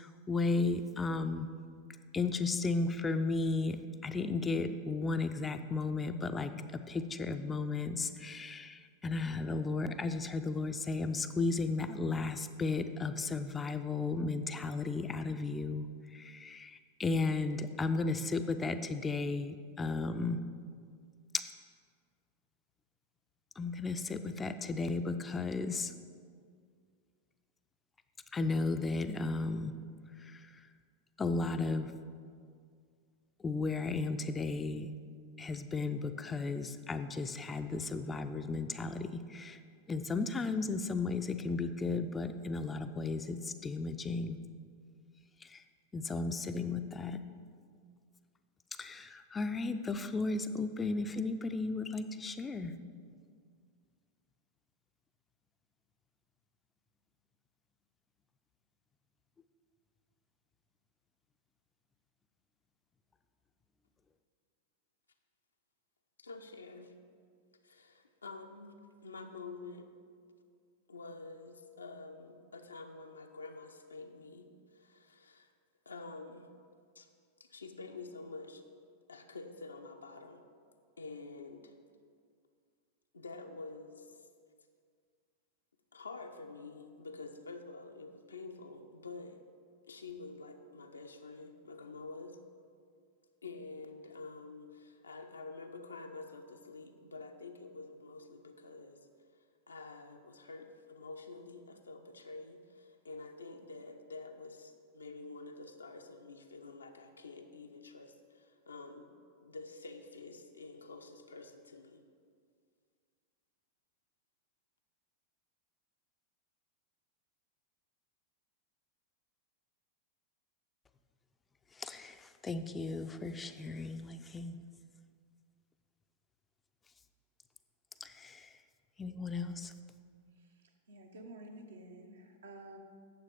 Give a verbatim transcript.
way um, interesting for me. I didn't get one exact moment, but like a picture of moments. And I had the Lord, I just heard the Lord say, I'm squeezing that last bit of survival mentality out of you. And I'm going to sit with that today. Um, I'm going to sit with that today because I know that um, a lot of where I am today has been because I've just had the survivor's mentality. And sometimes in some ways it can be good, but in a lot of ways it's damaging. And so I'm sitting with that. All right, the floor is open if anybody would like to share. I'll share. Um, my moment was um a time when my grandma spanked me. Um, she spanked me so much I couldn't sit on my bottom, and that was hard for me because first of all it was painful, but she was like my best friend. My grandma was. And um, I, I remember crying myself to sleep, but I think it was mostly because I was hurt emotionally. I felt betrayed. And I think that that was maybe one of the starts of me feeling like I can't even trust um, the safest and closest person to me. Thank you for sharing, Laking. Anyone else? Yeah, good morning again. Um,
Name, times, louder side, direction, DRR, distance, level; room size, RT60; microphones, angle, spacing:
voice 1, 0.0-1.5 2.1-20.4 23.6-25.9 28.3-29.7 30.2-30.4 31.2-31.9 33.4-34.9 35.4-39.6 39.9-44.4 45.4-45.6 45.9-47.2 48.8-52.7 121.8-124.6 128.0-128.5 129.0-129.7, left 3 dB, 15° left, 9 dB, 0.5 m, -34 dB
voice 2, 66.2-66.9 67.6-68.7 69.0-69.9 70.9-75.5 75.9-76.5 76.9-77.1 77.4-78.6 79.1-80.4 81.0-81.7 83.1-84.3 85.9-89.4 89.9-92.4 93.4-99.0 99.7-109.1 109.4-112.0, left 3 dB, 75° left, 5 dB, 0.7 m, -48 dB
voice 3, 130.9-132.8, right 1 dB, 65° right, 3 dB, 1.0 m, -50 dB
9.4 x 7.3 x 5.2 m, 2.1 s
figure-of-eight pair, 90°, 0 cm